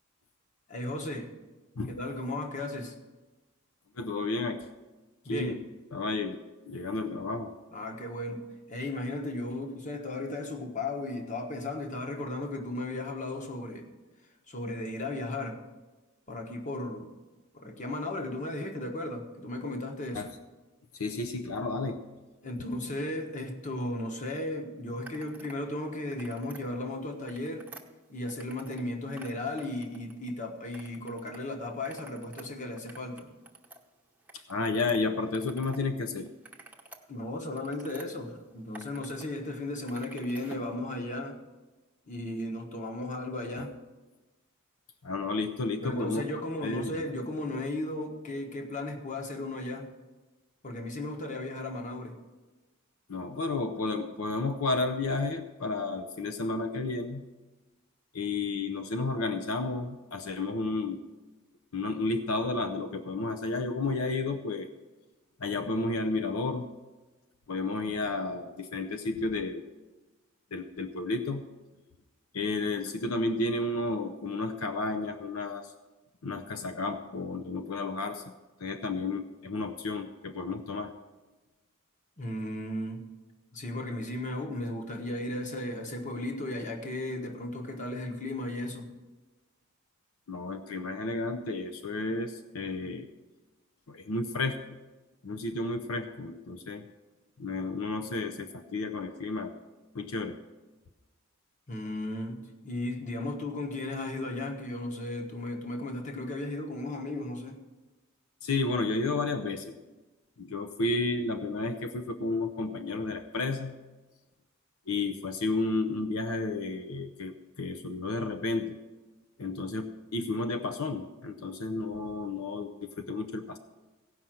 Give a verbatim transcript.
Hey José, ¿qué tal? ¿Cómo vas? ¿Qué haces? Hombre, todo bien aquí. Aquí Bien. estaba ahí llegando al trabajo. Ah, qué bueno. Hey, imagínate, yo o sea, estaba ahorita desocupado y estaba pensando y estaba recordando que tú me habías hablado sobre, sobre de ir a viajar por aquí, por, por aquí a Manabra, que tú me dijiste, ¿te acuerdas? Que tú me comentaste eso. Ah, sí, sí, sí, claro, dale. Entonces, esto, no sé, yo es que yo primero tengo que, digamos, llevar la moto al taller y hacerle el mantenimiento general y, y, y, tapa- y colocarle la tapa esa, el repuesto ese que le hace falta. Ah, ya, y aparte de eso, ¿qué más tienes que hacer? No, solamente eso. Entonces no sé si este fin de semana que viene vamos allá y nos tomamos algo allá. Ah, no, listo, Pero listo, entonces podemos. yo como no eh, sé, yo como no he ido, ¿qué, qué planes puede hacer uno allá? Porque a mí sí me gustaría viajar a Manaure. no, pero podemos, podemos cuadrar viaje para el fin de semana que viene y no sé, nos organizamos, hacemos un, un, un listado de, la- de lo que podemos hacer allá. Yo como ya he ido, pues allá podemos ir al mirador, podemos ir a diferentes sitios de, del del pueblito. El sitio también tiene uno, como unas cabañas, unas, unas casacampos donde uno puede alojarse. Entonces también es una opción que podemos tomar. Mm, sí, porque a mí sí me, me gustaría ir a ese, a ese pueblito y allá que de pronto qué tal es el clima y eso. No, el clima es elegante, eso es, eh, es muy fresco, es un sitio muy fresco. Entonces no- uno no se, se fastidia con el clima, muy chévere. Mm, y digamos tú con quiénes has ido allá, que yo no sé, tú me, tú me comentaste, creo que habías ido con unos amigos, no sé. Sí, bueno, yo he ido varias veces. Yo fui, la primera vez que fui fue con unos compañeros de la empresa. Y fue así un, un viaje de- que, que surgió de repente. Entonces, y fuimos de pasón. Entonces no, no disfruté mucho el paso.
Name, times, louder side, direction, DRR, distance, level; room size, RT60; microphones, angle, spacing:
voice 1, 0.7-1.3 1.9-2.9 5.2-5.6 7.7-13.9 14.5-15.6 16.3-17.1 17.5-20.3 22.4-27.7 28.1-33.3 37.1-41.4 42.1-43.7 45.8-49.9 50.6-52.1 82.2-83.0 83.5-88.9 101.7-107.6, left 1 dB, 35° left, 3 dB, 1.4 m, -35 dB
voice 2, 4.0-4.7 5.3-5.6 5.9-6.4 6.6-7.6 20.1-20.3 20.9-22.0 34.3-36.3 45.0-46.2 46.6-47.0 53.1-57.2 58.1-61.0 61.7-64.7 65.4-66.7 67.5-69.6 70.5-71.4 72.3-75.7 76.2-78.2 78.6-80.9 90.3-93.1 93.9-94.6 95.2-96.9 97.4-99.6 99.9-100.4 108.4-109.7 110.4-113.7 114.9-118.8 119.4-123.6, left 3 dB, 80° left, 8 dB, 0.7 m, -32 dB
sound 1, 25.0-25.6 26.0-26.6 27.1-28.9 29.1-30.3 30.7-31.4 31.7-35.8 36.2-38.1 38.5-39.3 39.5-40.7, right 2 dB, 5° right, 0.9 m, -51 dB
16.0 x 5.7 x 7.7 m, 1.2 s
head